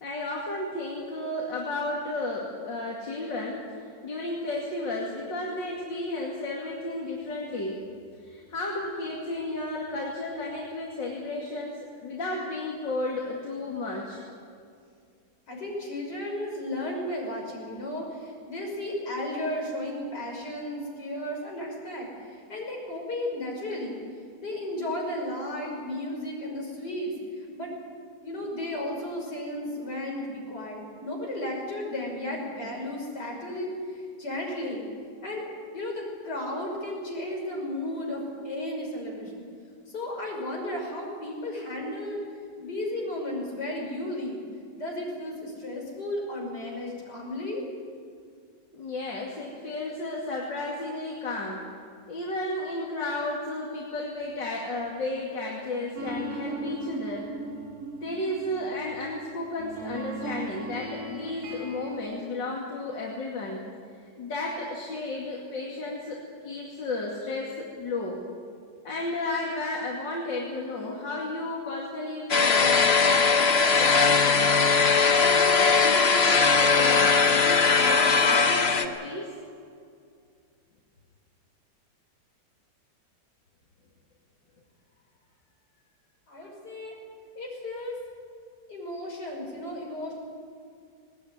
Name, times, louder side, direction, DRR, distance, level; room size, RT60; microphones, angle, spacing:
voice 1, 0.0-7.8 8.2-14.2 48.7-51.6 52.1-57.3 58.0-63.6 64.2-68.2 68.8-74.5 75.0-79.3, left 2 dB, 80° left, -2 dB, 3.1 m, -33 dB
voice 2, 15.5-24.0 24.4-27.7 28.2-34.9 35.2-35.5 35.7-39.5 39.9-42.2 42.6-44.4 44.8-47.6 86.3-87.0 87.3-88.0 88.7-90.2, left 1 dB, 65° left, -1 dB, 6.3 m, -34 dB
sound 1, 56.0-62.0, right 2 dB, 50° right, 3.3 m, -38 dB
sound 2, 72.3-78.8, left 5 dB, 40° left, 1.3 m, -20 dB
20.0 x 19.0 x 9.5 m, 2.3 s
omnidirectional pair, 1.9 m